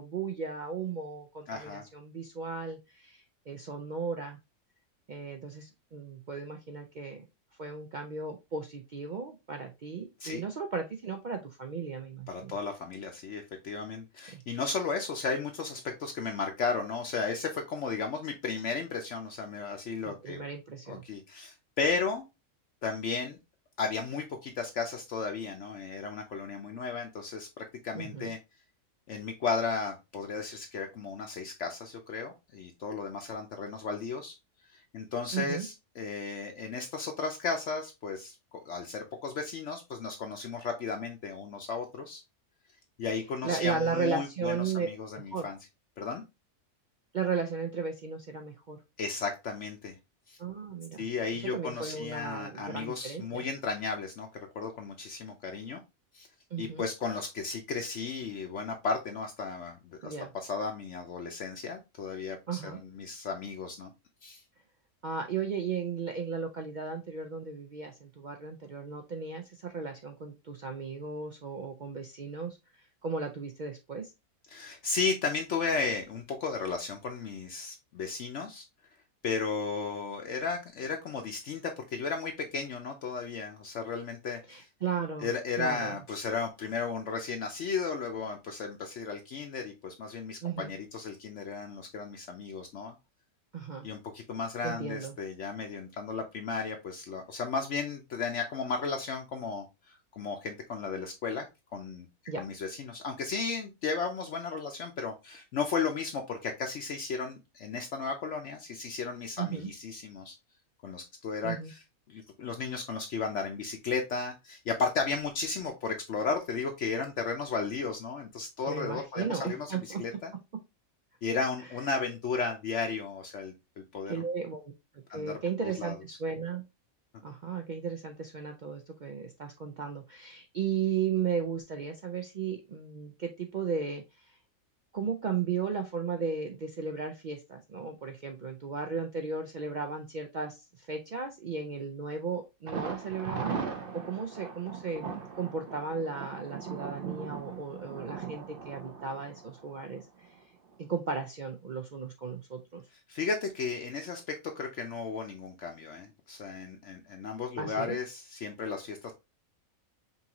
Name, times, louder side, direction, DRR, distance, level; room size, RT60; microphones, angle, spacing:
voice 1, 0.0-4.4 5.1-7.2 7.6-12.6 14.3-14.4 20.1-21.0 27.9-28.3 35.3-35.7 43.4-44.9 45.1-45.5 47.1-48.8 50.4-51.1 51.4-53.5 56.5-56.9 60.0-60.3 62.5-62.8 65.0-72.6 73.0-74.1 84.5-85.3 85.6-85.9 90.4-90.7 93.5-93.9 94.6-95.1 102.3-102.4 109.4-109.7 111.4-111.7 118.6-120.0 120.5-120.6 124.1-126.6 127.2-134.3 134.9-150.0 150.8-152.8 157.6-158.0, right 5 dB, 70° right, 4 dB, 0.4 m, -35 dB
voice 2, 1.5-1.8 10.2-10.4 12.3-20.5 20.9-22.2 22.8-23.4 23.8-28.4 29.1-34.3 34.7-38.3 38.7-42.2 43.0-45.6 46.0-46.2 49.0-50.0 50.3-50.4 51.0-55.8 56.1-56.3 56.6-63.9 64.2-64.4 74.5-78.6 79.2-84.7 85.2-92.9 93.8-101.4 101.7-102.1 102.4-110.3 110.8-111.8 112.1-120.3 121.2-123.5 123.9-124.2 125.1-126.2 153.1-159.1, left 4 dB, 65° left, 3 dB, 0.9 m, -34 dB
Thunder, 142.7-150.4 150.7-150.8 151.2-151.3, right 6 dB, 45° right, 0.9 m, -39 dB
5.4 x 2.7 x 2.9 m, 0.25 s
omnidirectional pair, 1.5 m